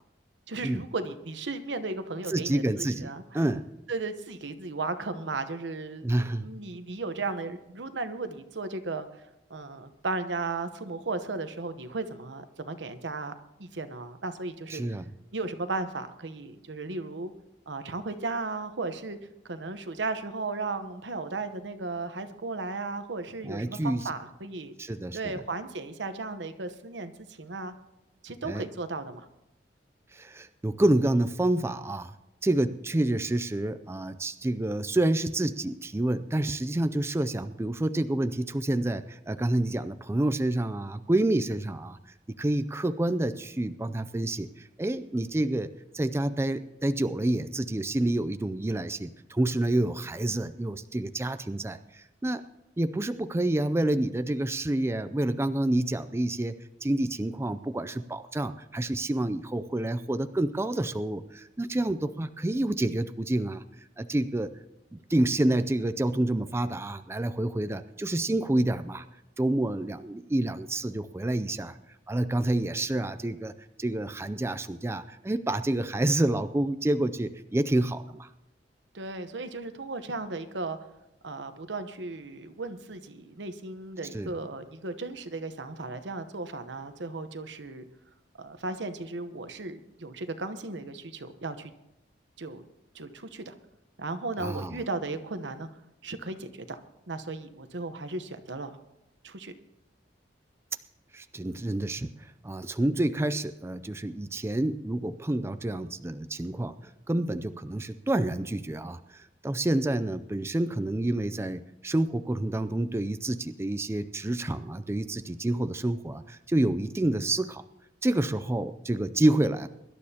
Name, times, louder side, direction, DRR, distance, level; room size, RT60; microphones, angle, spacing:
voice 1, 0.5-3.4 3.9-6.1 6.4-9.1 9.5-13.3 13.6-14.8 15.3-17.3 17.7-19.2 19.4-24.7 25.1-27.7 28.2-29.3 78.9-80.8 81.2-87.9 88.4-91.7 92.4-92.6 92.9-93.5 94.0-95.7 96.0-96.8 97.1-98.8 99.2-99.5, right 3 dB, 85° right, 9 dB, 1.0 m, -35 dB
voice 2, 2.3-3.6 6.0-6.5 14.7-15.1 23.4-24.1 24.8-25.3 28.4-28.7 30.1-32.1 32.4-42.0 42.3-52.4 52.8-63.6 64.0-64.5 64.9-69.1 69.4-71.8 72.1-73.5 73.8-78.3 84.1-84.3 94.4-94.8 101.1-106.8 107.1-117.6 118.0-119.7, right 1 dB, 15° right, 11 dB, 0.4 m, -28 dB
23.5 x 12.0 x 2.9 m, 0.91 s
head